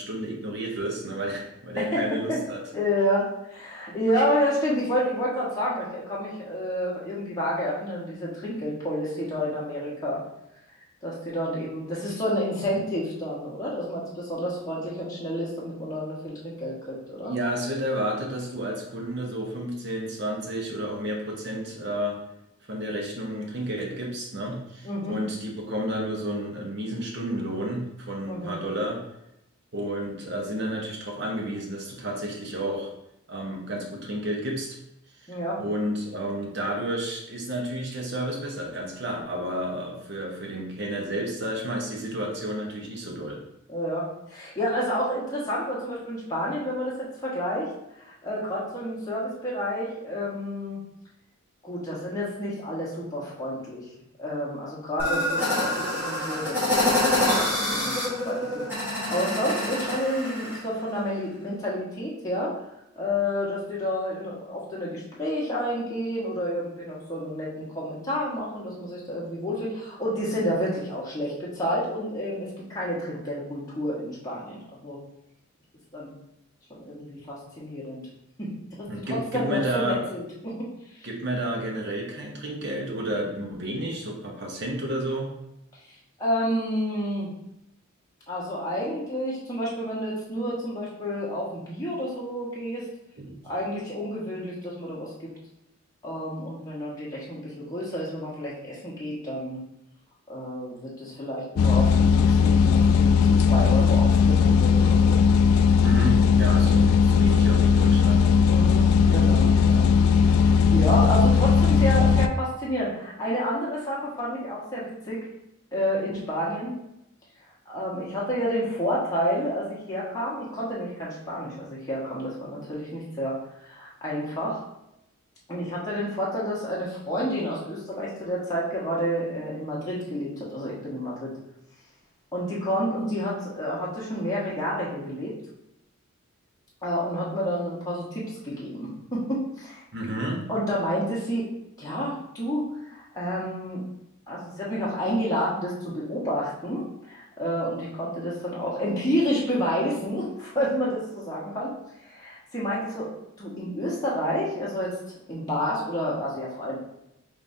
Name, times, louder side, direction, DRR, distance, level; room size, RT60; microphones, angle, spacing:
voice 1, 0.0-2.6 17.2-22.2 22.7-29.0 29.7-32.9 33.3-34.8 35.2-43.4 78.9-80.1 81.0-85.3 93.2-93.5 105.8-108.3 139.9-140.5, right 1 dB, 55° right, 0 dB, 0.9 m, -31 dB
voice 2, 1.8-2.4 2.7-10.2 11.0-17.3 24.8-25.2 28.2-28.6 35.3-35.6 43.7-47.7 48.0-50.8 51.6-53.8 54.2-58.0 58.2-62.5 63.0-75.0 75.9-76.1 76.7-78.1 78.4-80.7 86.2-87.3 88.3-92.8 93.4-95.3 96.0-99.6 100.3-105.2 108.5-109.9 110.3-115.2 115.7-116.8 117.7-124.6 125.5-131.3 132.3-135.3 136.8-139.8 140.5-141.5 141.8-143.8 144.3-151.7 152.0-153.1 153.4-154.9 155.3-156.8, equal, 15° left, -7 dB, 1.2 m, -29 dB
sound 1, 55.0-60.6, left 1 dB, 10° right, 1.3 m, -26 dB
sound 2, 101.6-112.3, left 6 dB, 85° left, 0.3 m, -18 dB
5.4 x 3.2 x 2.7 m, 0.84 s
head